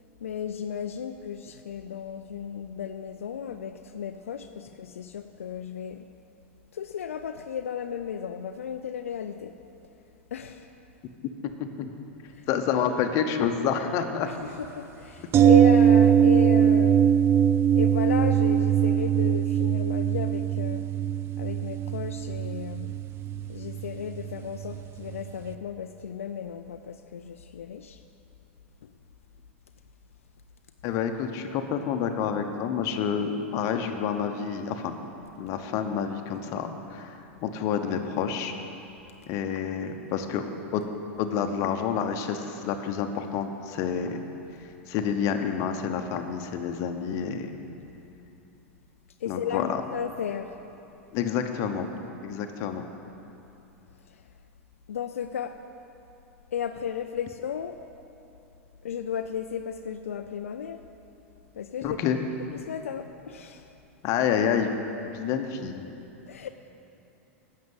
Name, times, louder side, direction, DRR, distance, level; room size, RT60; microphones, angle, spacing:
voice 1, 0.2-6.0 6.7-9.5 10.3-10.7 12.3-12.5 14.2-17.1 17.8-20.8 21.4-22.9 23.5-28.0 28.8-28.9 49.2-50.6 54.1-54.2 54.9-55.5 56.5-57.8 58.8-60.8 61.5-62.0 62.6-63.7 66.3-66.5, left 8 dB, 85° left, 7 dB, 0.4 m, -34 dB
voice 2, 11.6-11.9 12.5-14.3 30.8-34.9 35.4-38.5 39.3-40.5 40.7-40.8 41.2-44.2 44.9-47.5 49.3-49.8 51.1-51.9 52.2-52.9 61.8-62.2 64.0-64.7 65.1-65.9, left 7 dB, 50° left, 6 dB, 0.9 m, -28 dB
sound 1, 15.3-25.2 25.5-25.6, right 8 dB, 35° right, 0.4 m, -21 dB
9.5 x 6.6 x 7.9 m, 2.9 s
hypercardioid pair, 105°, 7 cm